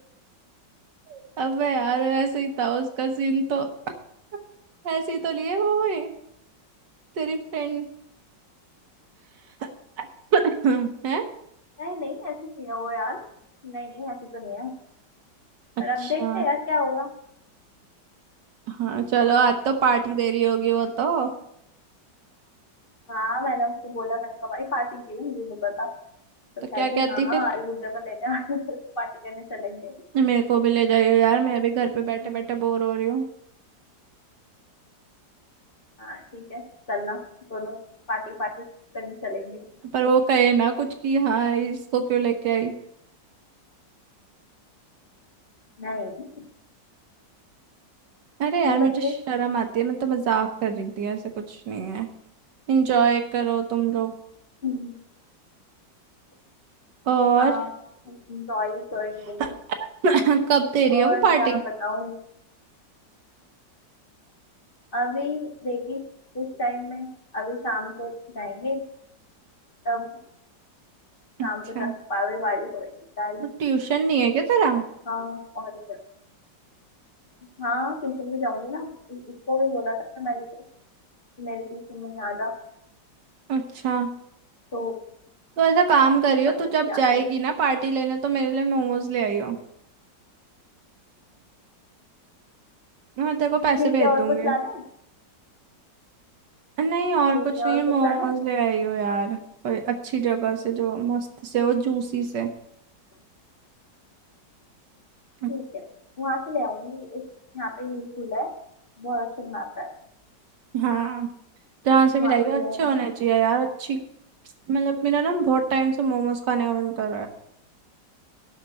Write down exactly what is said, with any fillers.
अबे यार ऐसे ही था उसका सीन तो। ऐसे ही तो नहीं है वो भी, तेरी फ्रेंड है। नहीं नहीं ऐसे नहीं है वो यार। नहीं नहीं ऐसे तो नहीं है। पर अब अच्छा। देखते हैं यार क्या होगा। हाँ चलो, आज तो पार्टी दे रही होगी वो तो। हाँ मैंने उसको बोला, मैंने कहा भाई पार्टी चाहिए मुझे तो बता। तो तो क्या कहती हाँ कहती हाँ फिर? आलू जगह लेने आ पार्टी करने चलेंगे। मेरे को भी ले जाइयो यार, मैं भी घर पे बैठे बैठे बोर हो रही हूँ। हाँ ठीक है चलना, दोनों पार्टी पार्टी करने चलेंगे। पर वो कहे ना कुछ कि हाँ इसको क्यों लेके आई। नहीं अरे यार मुझे चलेंगे। शर्म आती है, मैं तो मजाक कर रही थी, ऐसे कुछ नहीं है। इंजॉय करो तुम लोग। और हाँ सॉरी सॉरी। कब दे रही है वो और क्या पार्टी? बताऊँ। अभी देखिए इस टाइम में अभी शाम को जाएंगे, तब शाम के अच्छा, साथ पावर वाली हो रही है। तो ट्यूशन नहीं है क्या तेरा? हाँ और क्या। हाँ ट्यूशन में जाऊंगी ना। इस- इसको भी बोला था मैंने कि मेरे ट्यूशन में आना। अच्छा, तो तो ऐसा काम करियो, तू जब क्या करें। जाएगी ना पार्टी लेने तो मेरे लिए मोमोज ले आइयो। मैं तेरे को पैसे ठीक है भेज और कुछ दूंगी। लाना है। नहीं और ठीक कुछ है नहीं, और कुछ लाना है। मोमोज ले आइयो यार, कोई अच्छी जगह से जो मस्त से वो जूसी से। ठीक है वहां से ले आऊंगी। एक यहाँ पे न्यू खुला है, बहुत अच्छा बनाता है। हाँ, जहाँ से भी वहां लाइए से ले अच्छे होने आऊंगी। चाहिए यार, अच्छी। मतलब मेरा ना बहुत टाइम से मोमोज खाने का मन कर रहा है।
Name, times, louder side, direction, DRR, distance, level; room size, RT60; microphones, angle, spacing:
voice 1, 1.1-3.7 4.8-6.1 7.2-7.9 10.0-10.1 10.3-11.2 16.0-16.4 18.7-21.3 26.8-27.4 30.1-33.3 39.9-42.7 48.4-52.1 52.7-54.1 57.1-57.5 59.4-59.5 60.0-61.6 71.4-71.5 71.7-71.9 73.4-74.8 83.5-84.1 85.6-89.6 93.2-94.5 96.8-99.4 99.6-102.5 105.4-105.5 110.7-111.3 111.8-114.0 114.7-117.3, right 6 dB, 75° right, 5 dB, 1.8 m, -23 dB
voice 2, 11.8-13.2 13.6-14.7 15.8-17.1 19.2-19.5 23.1-25.9 26.6-29.9 32.1-32.4 36.0-36.6 36.9-37.2 37.5-37.8 38.1-38.6 38.9-39.6 45.8-46.3 48.6-49.1 54.6-54.9 57.4-57.7 58.0-59.5 60.9-62.2 64.9-66.0 66.3-67.1 67.3-68.8 69.8-70.1 71.4-72.9 73.2-73.5 75.1-76.0 77.6-80.6 81.4-82.5 84.7-84.9 86.9-87.2 93.8-94.8 97.3-98.4 105.5-105.6 106.2-107.2 107.5-108.5 109.0-109.9 112.2-113.1, left 2 dB, 30° left, 0 dB, 1.7 m, -29 dB
11.5 x 5.3 x 8.2 m, 0.73 s
omnidirectional pair, 1.9 m